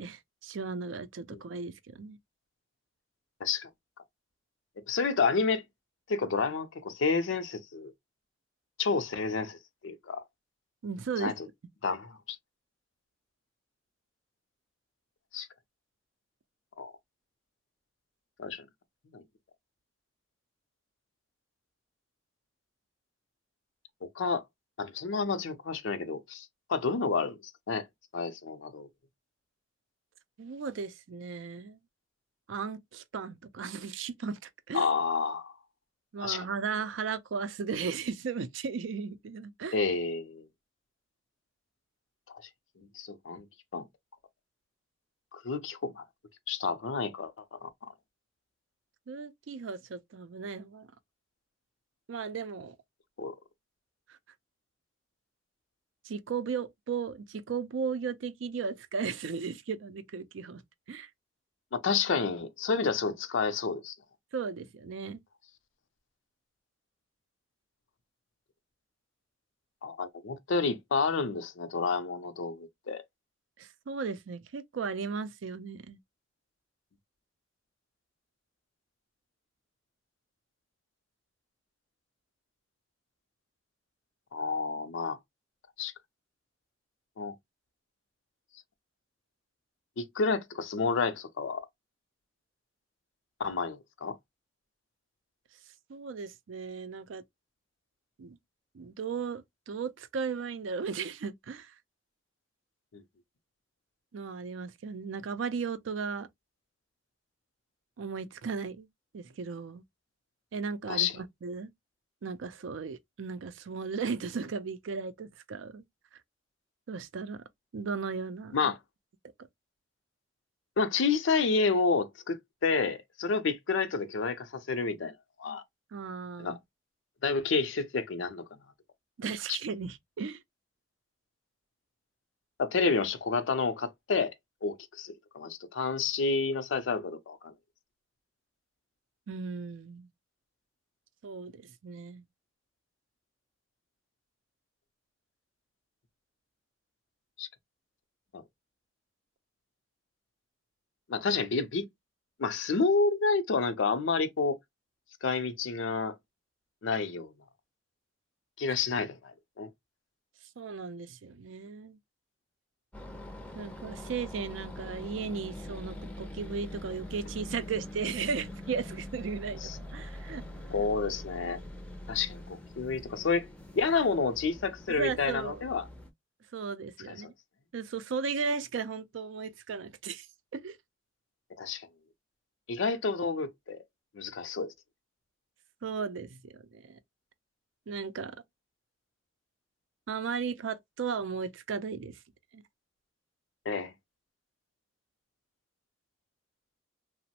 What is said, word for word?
しまうのがちょっと怖いですけどね。確かに。やっぱそういうとアニメっていうかドラえもんは結構性善説、超性善説っていうか、うん、そうです。じゃないとダメなのかもしれない。確かに。ああ。確かに。他、あ、でもそんなあんま自分詳しくないけど、他どういうのがあるんですかね、使えそうな道具。そうですね。暗記パンとか、暗記パンとか。ああ、まあ、確かに。腹、腹壊すぐらいで済むっていう意味でな。ええ確かに、金属暗記パンとか、空気砲、あ空気砲ちょっと危ないからな。空気砲ちょっと危ないのかな。まあでも、こ自己防、防自己防御的には使えそうですけどね、空気砲って。まあ確かに、そういう意味ではすごい使えそうですね。そうですよね。あ、思ったよりいっぱいあるんですね、ドラえもんの道具って。そうですね、結構ありますよね。ああ、まあ、確かに。うん。ビッグライトとかスモールライトとかはあんまりですか？そうですね、なんか、どう、どう使えばいいんだろうみたいうんなのはありますけどね。なんかあまり用途が思いつかないですけど、え、なんかあり確かに。ますなんかそういう、なんかスモールライトとかビッグライト使うとしたら、どのような、まあ、とか。まあ小さい家を作って、それをビッグライトで巨大化させるみたいなのは、なんああ、か、だいぶ経費節約になるのかなとか。確かに。テレビの小型のを買って大きくするとか、まあちょっと端子のサイズあるかどうかわかんないです。うん、そうですね。確かに。まあ、まあ確かにビ、ビ、まあスモールライトはなんかあんまりこう、使い道がないような気がしないでもないですね。そうなんですよね。なんかせいぜいなんか家にそのゴキブリとかを余計小さくしてつきやすくするぐらいの。そうですね。確かにゴキブリとかそういう嫌なものを小さくするみたいなのではそうですよね。使えそうですね。そう、それぐらいしか本当思いつかなくて。確かに。意外と道具って難しそうですね。そうですよね。なんか、あまりパッとは思いつかないですね。ええ。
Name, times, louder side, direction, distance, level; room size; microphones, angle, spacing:
voice 1, 0.0-2.2 10.8-11.4 30.4-31.8 32.5-34.9 36.1-39.7 49.1-50.9 52.1-52.8 54.1-54.2 56.0-60.6 60.9-61.1 64.3-65.2 73.6-76.0 95.9-97.2 98.2-98.4 98.7-101.7 104.1-106.3 108.0-108.9 109.1-109.8 110.5-111.7 112.2-115.8 116.9-117.4 117.7-118.7 125.9-126.6 129.2-130.4 139.3-140.1 141.2-142.2 160.6-162.0 163.5-169.6 169.9-170.4 174.9-175.6 176.5-177.3 177.7-180.3 180.5-180.8 185.8-187.0 187.9-188.4 190.1-192.2 192.5-192.6, right 5 dB, 90° right, 0.4 m, -36 dB
voice 2, 4.9-5.6 6.1-7.9 8.8-9.6 9.8-10.2 11.2-11.3 11.8-12.4 15.3-15.5 16.8-16.9 18.4-18.6 19.1-19.2 24.2-24.4 24.8-27.4 27.7-27.9 28.1-28.9 34.7-35.5 36.2-36.4 39.7-40.5 42.3-42.4 42.9-43.5 43.7-43.8 45.3-46.0 46.5-47.7 53.2-53.4 61.7-63.9 69.8-73.0 84.3-85.2 85.8-85.9 87.2-87.3 90.0-91.7 93.4-94.2 102.9-103.0 110.9-111.2 118.5-118.8 120.8-125.1 125.4-125.6 126.4-126.6 127.2-128.4 129.5-129.6 132.6-134.3 134.6-137.5 147.4-147.5 148.3-148.4 151.1-151.8 152.4-154.6 155.2-156.1 156.8-157.3 158.6-159.7 169.6-169.8 170.7-171.6 172.1-173.4 173.7-175.9 177.1-177.2 181.6-181.9 182.7-183.8 184.1-184.7 193.7-193.9, left 4 dB, 85° left, 0.5 m, -30 dB
sound 1, 162.9-176.1, left 1 dB, 5° left, 0.4 m, -44 dB
3.0 x 2.0 x 2.7 m
head